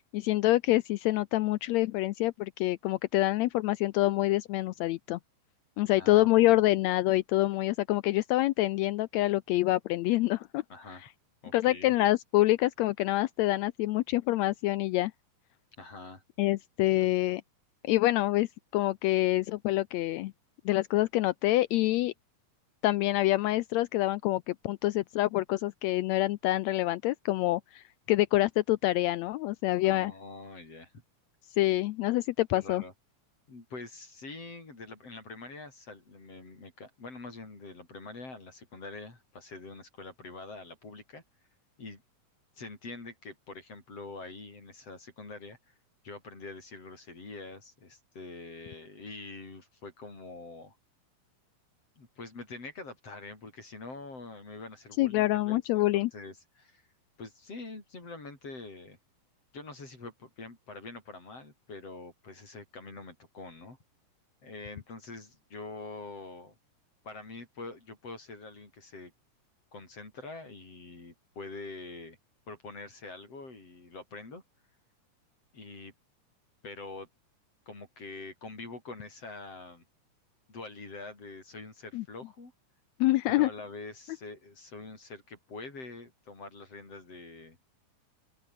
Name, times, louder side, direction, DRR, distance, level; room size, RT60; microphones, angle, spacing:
voice 1, 0.1-5.2 5.8-10.6 11.5-15.1 16.4-17.4 17.8-18.5 18.7-20.3 20.6-22.1 22.8-27.8 28.1-30.1 31.6-32.8 55.0-56.1 81.9-82.0 83.0-83.5, left 17 dB, 85° left, 1.5 m, -26 dB
voice 2, 6.0-6.6 10.7-11.1 11.4-12.0 15.8-16.2 16.9-17.2 29.8-30.9 32.5-32.9 33.5-41.2 41.8-42.0 42.6-45.7 46.0-50.8 52.0-56.8 57.2-59.0 59.5-63.8 64.4-66.6 67.0-69.1 69.7-72.2 72.5-74.4 75.5-75.9 76.6-77.1 77.7-79.8 80.5-82.5 83.3-87.6, left 3 dB, 45° left, 6.9 m, -45 dB
open air
omnidirectional pair, 3.7 m